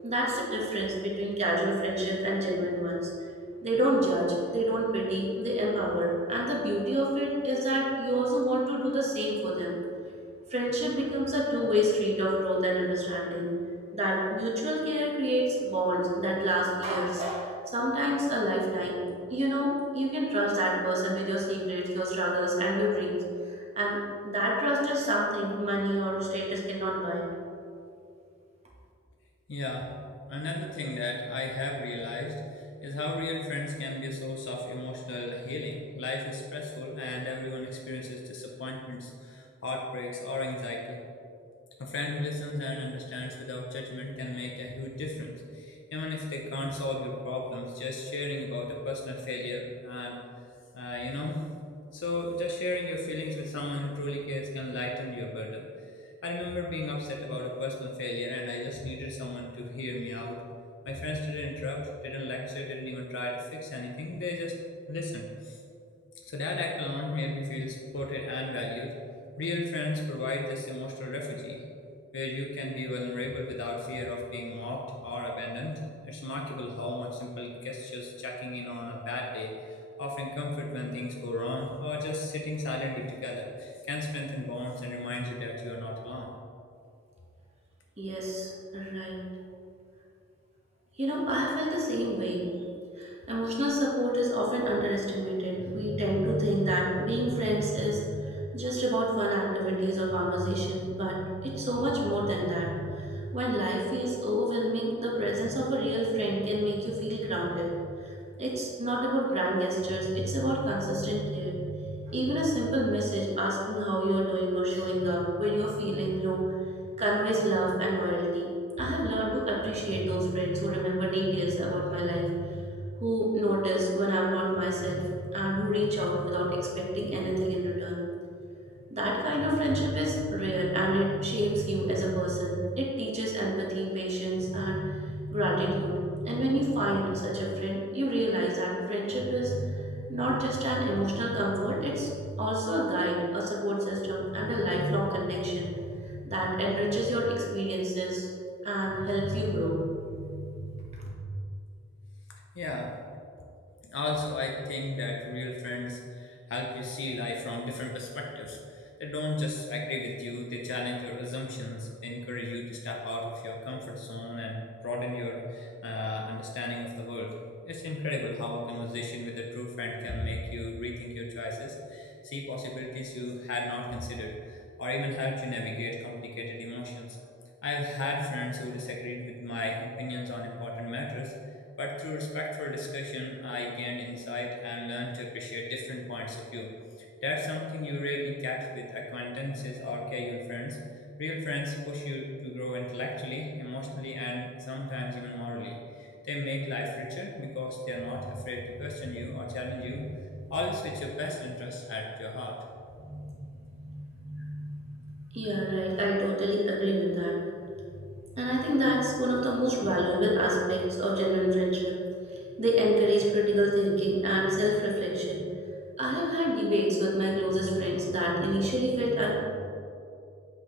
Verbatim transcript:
That's the difference between casual friendship and genuine ones. They don't judge, they don't pity, they empower. And the beauty of it is that you also want to do the same for them. Friendship becomes a two way street of growth and understanding. That mutual care creates bonds that last years, sometimes a lifetime. You know, you can trust that person with your secrets, your struggles, and your dreams. And that trust is something money or status cannot buy. Yeah, another thing that I have realized is how real friends can be a source of emotional healing. Life is stressful and everyone experiences disappointments, heartbreaks, or anxiety. A friend who listens and understands without judgment can make a huge difference. Even if they can't solve your problems, just sharing about a personal failure and, uh, you know, so just sharing your feelings with someone who truly cares can lighten your burden. I remember being upset about a personal failure and I just needed someone to hear me out. My friends didn't interrupt, didn't lecture, didn't even try to fix anything, they just listened. So that act alone made me feel supported and valued. Real friends provide this emotional refuge where you can be vulnerable without fear of being mocked or abandoned. It's remarkable how much simple gestures, checking in on a bad day, offering comfort when things go wrong, or just sitting silently together can strengthen bonds and remind you that you are not alone. Yes, right. You know, I felt the same way. Emotional support is often underestimated. We tend to think that being friends is just about fun activities or conversation, but it's so much more than that. When life feels overwhelming, the presence of a real friend can make you feel grounded. It's not about grand gestures, it's about consistent care. Even a simple message asking how you're doing or showing up when you're feeling low conveys love and loyalty. I have learned to appreciate those friends who remember details about my life, who notice when I'm not myself, and who reach out without expecting anything in return. That kind of friendship is rare and it shapes you as a person. It teaches empathy, patience, and gratitude. And when you find such a friend, you realize that friendship is not just an emotional comfort, it's also a guide, a support system, and a lifelong connection that enriches your experiences and helps you grow. Yeah, also, I think that real friends help you see life from different perspectives. They don't just agree with you, they challenge your assumptions, encourage you to step out of your comfort zone, and broaden your uh, understanding of the world. It's incredible how a conversation with a true friend can make you rethink your choices, see possibilities you had not considered, or even help you navigate complicated emotions. I've had friends who disagreed with my opinions on important matters, but through respectful discussion, I gained insight and learned to appreciate different points of view. That's something you rarely get with acquaintances or casual friends. Real friends push you to grow intellectually, emotionally, and sometimes even morally. They make life richer because they are not afraid to question you or challenge you, always with your best interests at your heart. Yeah, right. I totally agree with that. And I think that's one of the most valuable aspects of genuine friendship. They encourage critical thinking and self reflection. I have had debates with my closest friends that initially felt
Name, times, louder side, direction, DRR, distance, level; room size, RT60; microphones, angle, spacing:
voice 1, 0.0-3.1 3.6-9.8 10.5-13.5 13.9-19.0 19.3-27.2 88.0-89.2 91.0-92.5 93.0-116.6 117.0-118.5 118.8-122.6 123.0-128.0 128.9-142.1 142.4-148.3 148.6-151.1 203.0-207.4 208.3-212.0 212.3-215.4 216.0-219.3, equal, 35° right, -3 dB, 1.4 m, -28 dB
voice 2, 29.5-29.9 30.3-41.0 41.8-50.2 50.7-51.4 51.9-60.4 60.8-64.6 64.9-65.6 66.2-69.0 69.4-71.7 72.1-86.3 118.8-118.9 152.5-152.9 153.8-164.6 164.8-167.3 167.6-177.2 177.6-186.7 187.0-200.1 200.5-202.6, left 2 dB, 70° left, 0 dB, 0.6 m, -35 dB
7.7 x 6.0 x 3.1 m, 2.5 s
head